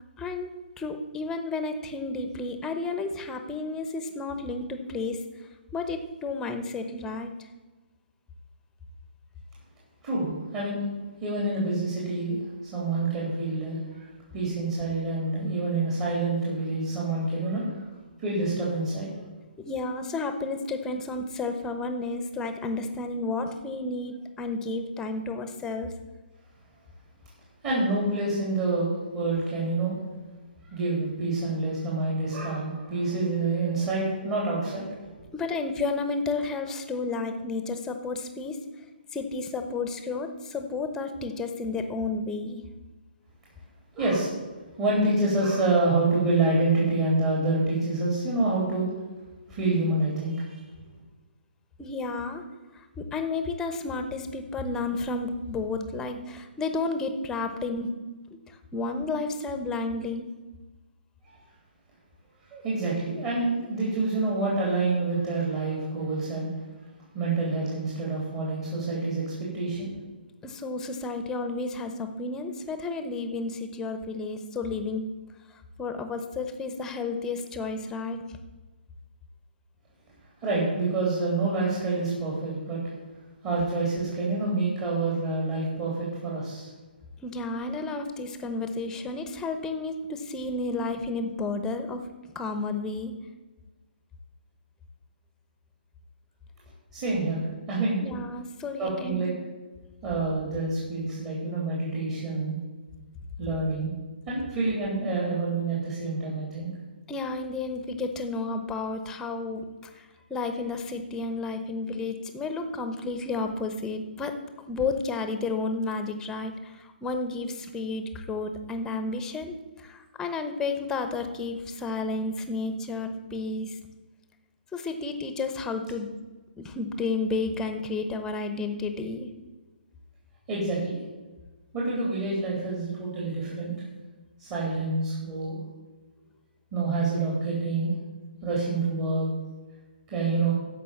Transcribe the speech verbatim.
And true, even when I think deeply, I realize happiness is not linked to place, but it to mindset, right? True. I mean, even in a busy city, someone can feel uh, peace inside, and even in a silent village, someone can, you know, feel disturbed inside. Yeah, so happiness depends on self awareness, like understanding what we need and give time to ourselves. And no place in the world can, you know, give peace unless the mind is calm. Peace is in- inside, not outside. But environmental helps too, like nature supports peace, city supports growth, so both are teachers in their own way. Yes, one teaches us uh, how to build identity, and the other teaches us, you know, how to feel human. I think. Yeah, and maybe the smartest people learn from both, like they don't get trapped in one lifestyle blindly. Exactly, and they choose, you know, what align with their life goals and mental health instead of following society's expectation. So, society always has opinions whether we live in city or village, so living for ourselves is the healthiest choice, right? Right, because uh, no lifestyle is perfect, but our choices can, you know, make our uh, life perfect for us. Yeah, and I love this conversation. It's helping me to see in life in a broader of calmer way. Same here. I mean, Yeah, so we talking like end. uh, this feels like, you know, meditation, learning, and feeling and uh, evolving at the same time. I think. Yeah, in the end, we get to know about how life in the city and life in village may look completely opposite, but both carry their own magic, right? One gives speed, growth, and ambition, and unveil the other gives silence, nature, peace. So, city teaches how to dream big and create our identity. Exactly. But you know, village life is totally different. Silence, slow, no hassle of getting, rushing to work, can, you know,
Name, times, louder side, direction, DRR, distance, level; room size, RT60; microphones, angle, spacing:
voice 1, 0.2-5.2 5.7-7.3 19.6-25.9 35.3-38.6 39.1-42.6 51.8-52.4 52.7-57.9 58.5-60.3 70.4-75.0 75.8-78.2 87.2-92.0 92.3-93.1 98.0-99.2 107.1-110.0 110.3-114.3 114.7-123.8 124.7-126.1 126.6-129.3, left 3 dB, 10° left, 7 dB, 1.0 m, -32 dB
voice 2, 10.0-10.8 11.2-17.8 18.2-19.1 27.6-29.9 30.7-34.9 43.9-44.4 44.8-48.9 49.5-50.6 61.2-61.3 62.5-66.5 67.1-69.9 80.4-82.8 83.4-86.7 96.9-98.0 98.8-99.3 100.0-102.5 103.4-103.9 104.3-106.7 130.5-131.0 131.7-133.7 134.4-135.6 136.7-138.0 138.4-139.3 140.1-140.5, right 3 dB, 30° right, -5 dB, 3.4 m, -27 dB
13.5 x 5.4 x 7.2 m, 1.2 s
hypercardioid pair, 140°, 6 cm